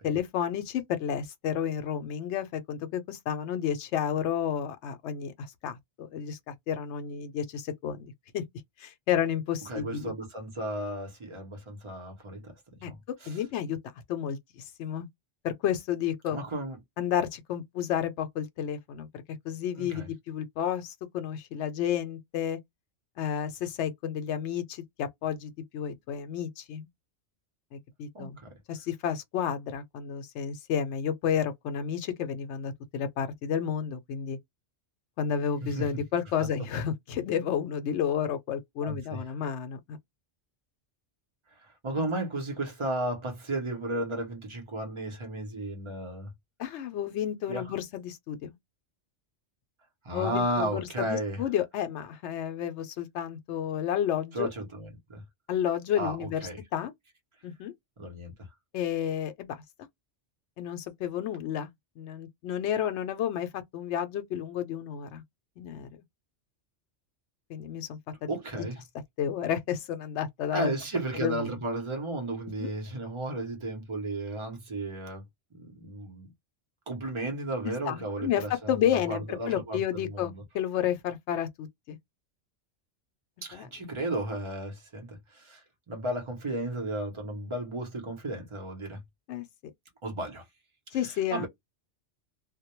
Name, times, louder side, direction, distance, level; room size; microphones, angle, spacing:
voice 1, 0.0-5.3 5.6-8.4 8.8-10.1 12.8-12.9 13.3-13.8 14.1-15.1 15.4-16.4 17.0-22.6 23.2-26.9 27.7-28.4 28.7-34.4 35.2-40.0 42.0-42.1 46.6-48.6 50.1-54.5 55.5-56.9 57.4-57.7 58.7-59.6 60.6-61.7 62.0-65.2 65.6-66.0 67.5-68.7 69.2-70.7 71.1-71.5 72.6-72.7 77.6-82.0 83.5-83.7 89.3-89.5 90.9-91.5, left 9 dB, 75° left, 0.9 m, -31 dB
voice 2, 9.7-12.5 12.8-13.4 16.3-16.8 19.8-20.1 28.1-28.5 35.6-35.9 36.4-36.5 38.8-39.2 41.6-46.3 47.5-47.7 50.0-51.4 54.3-55.2 56.0-56.6 58.0-58.5 68.3-68.8 70.5-75.2 75.5-76.3 76.9-80.4 83.4-89.0 90.0-90.4 91.3-91.5, right 1 dB, 30° right, 0.7 m, -34 dB
2.1 x 2.1 x 2.9 m
omnidirectional pair, 1.2 m